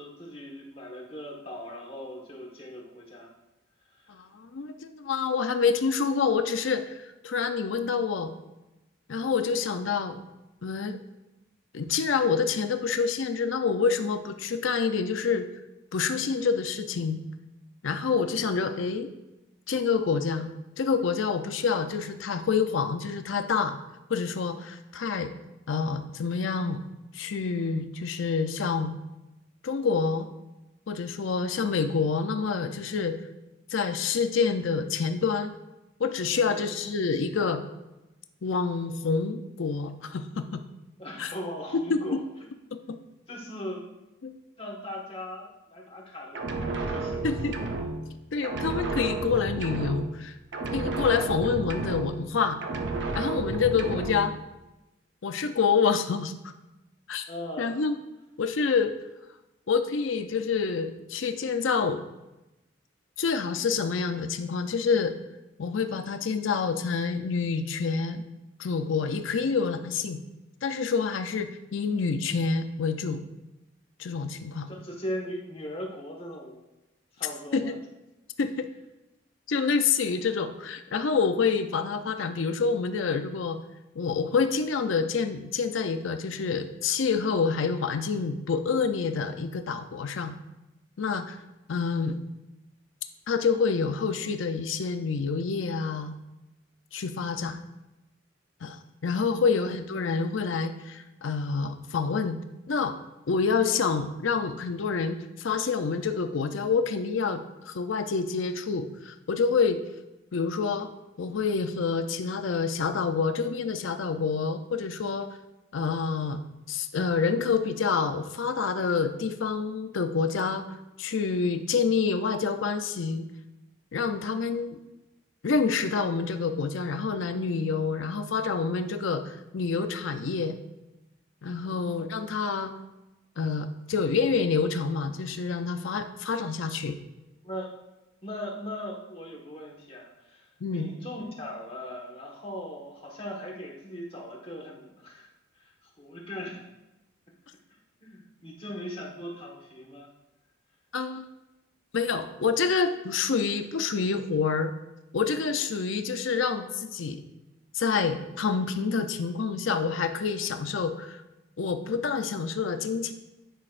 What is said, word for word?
自己买了个岛，然后就建个国家。啊，真的吗？我还没听说过，我只是突然你问到我，然后我就想到，嗯，既然我的钱都不受限制，那我为什么不去干一点就是不受限制的事情？然后我就想着，哎，建个国家，这个国家我不需要就是太辉煌，就是太大，或者说太呃怎么样去，就是像中国或者说像美国，那么就是在事件的前端，我只需要就是一个网红国。网红国就是让大家来打卡的那种，就是。对，他们可以过来旅游，可以过来访问我们的文化，然后我们这个国家，我是国王，然呃，后我是我可以就是去建造，最好是什么样的情况？就是我会把它建造成女权主国，也可以有男性，但是说还是以女权为主这种情况。就直接女女儿国这种差不多了。就类似于这种，然后我会把它发展，比如说我们的，如果我我会尽量的建建在一个就是气候还有环境不恶劣的一个岛国上，那嗯，它就会有后续的一些旅游业啊去发展，呃，然后会有很多人会来呃访问。那我要想让很多人发现我们这个国家，我肯定要和外界接触，我就会比如说我会和其他的小岛国周边的小岛国，或者说呃呃人口比较发达的地方的国家去建立外交关系，让他们认识到我们这个国家，然后来旅游，然后发展我们这个旅游产业，然后让它呃就源远流长嘛，就是让它发发展下去。那那那我有个问题啊，你嗯，中奖了，然后好像还给自己找了个很活个，你就没想过躺平吗？啊，没有，我这个不属于不属于活儿，我这个属于就是让自己在躺平的情况下，我还可以享受，我不但享受了金钱，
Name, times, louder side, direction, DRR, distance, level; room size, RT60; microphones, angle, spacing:
voice 1, 0.0-3.3 3.9-4.1 36.3-36.7 41.0-42.2 43.3-43.8 44.6-47.7 57.3-57.8 74.7-76.6 77.2-77.8 99.3-99.6 131.6-131.9 132.2-132.3 137.4-137.7 138.2-145.3 145.6-146.6 148.0-150.1, equal, 30° left, -1 dB, 1.4 m, -39 dB
voice 2, 4.1-8.3 9.1-10.2 10.6-11.0 11.7-15.5 15.9-17.2 17.8-19.1 19.7-20.5 20.8-23.8 24.1-25.3 25.7-26.8 27.1-29.0 29.6-30.3 30.9-33.2 33.7-35.5 36.0-37.6 38.4-40.6 41.2-41.3 41.7-42.2 42.7-43.0 44.2-44.4 47.2-47.6 48.3-50.3 50.7-52.6 53.1-54.3 55.2-56.4 57.1-57.2 57.6-58.0 58.4-59.0 59.7-62.0 63.2-65.1 65.6-68.2 68.6-70.2 70.6-73.2 74.0-74.7 77.5-77.7 78.4-78.7 79.5-83.6 84.0-90.3 91.0-91.4 91.7-92.2 93.3-96.1 96.9-97.6 98.6-102.4 102.7-102.9 103.3-109.8 110.3-110.9 111.2-115.3 115.7-116.4 116.7-120.7 121.0-123.3 123.9-124.8 125.4-130.5 131.4-132.7 133.4-136.9 140.6-140.9 150.9-151.3 151.9-154.7 155.1-157.2 157.7-161.2 161.6-163.1, left 5 dB, 75° left, 8 dB, 0.5 m, -27 dB
sound 1, 46.3-48.2 48.4-50.3 50.5-52.4 52.6-54.3, right 3 dB, 60° right, 0.8 m, -32 dB
10.0 x 6.2 x 2.5 m, 0.99 s
head